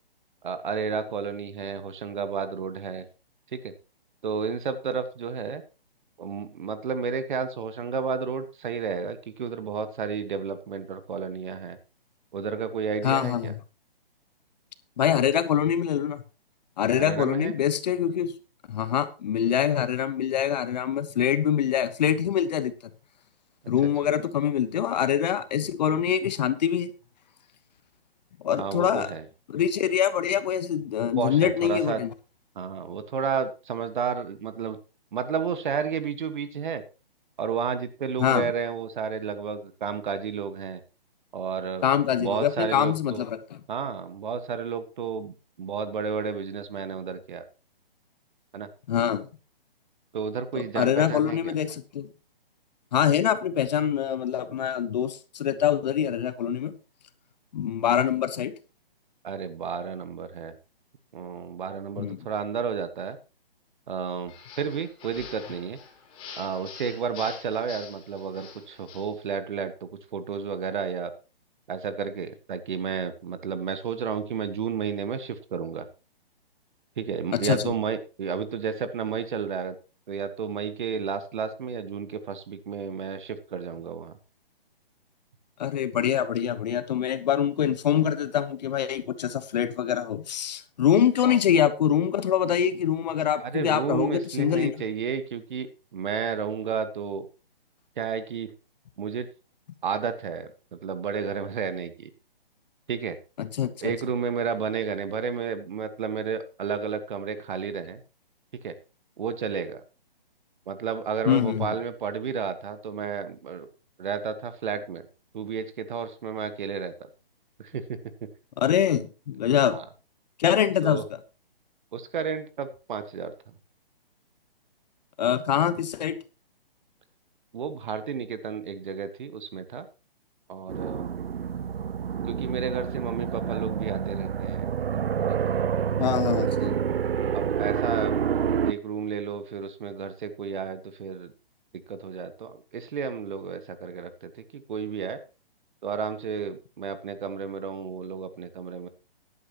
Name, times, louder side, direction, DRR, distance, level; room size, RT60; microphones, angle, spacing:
voice 1, 0.4-3.1 3.5-3.7 4.2-5.6 6.2-11.8 12.3-13.5 17.0-17.6 28.6-29.2 31.2-32.0 32.6-34.8 35.1-36.8 37.4-40.8 41.3-41.8 42.2-43.2 43.7-47.4 48.5-48.7 50.1-51.5 59.2-60.5 61.1-63.2 63.9-65.8 66.4-71.1 71.7-75.9 77.0-79.8 80.1-84.2 91.2-91.4 93.4-97.3 98.0-98.5 99.0-99.3 99.8-102.1 102.9-103.2 103.8-108.0 108.6-108.8 109.2-109.8 110.7-113.7 114.0-115.1 115.3-116.9 117.6-118.3 119.7-119.8 120.8-121.0 121.9-123.5 127.5-129.9 130.5-131.1 132.2-134.7 135.3-135.5 137.3-138.2 138.7-141.3 141.9-145.2 145.8-148.9, right 6 dB, 55° right, 11 dB, 1.7 m, -32 dB
voice 2, 13.0-13.5 15.0-16.2 16.8-18.3 18.7-22.7 23.7-26.9 28.4-29.1 29.5-32.1 38.2-38.5 41.8-43.6 48.9-49.3 50.5-52.1 52.9-56.7 57.5-58.5 62.0-62.2 77.3-77.7 85.6-94.7 103.4-103.9 111.2-111.7 118.6-119.8 120.4-121.0 125.2-126.1 136.0-136.8, left 9 dB, 45° left, 13 dB, 1.2 m, -24 dB
sound 1, 64.3-69.2, left 6 dB, 20° left, 3.4 m, -45 dB
sound 2, 130.7-138.7, right 8 dB, 80° right, 0.6 m, -28 dB
14.0 x 11.0 x 3.0 m, 0.33 s
hypercardioid pair, 145°, 30 cm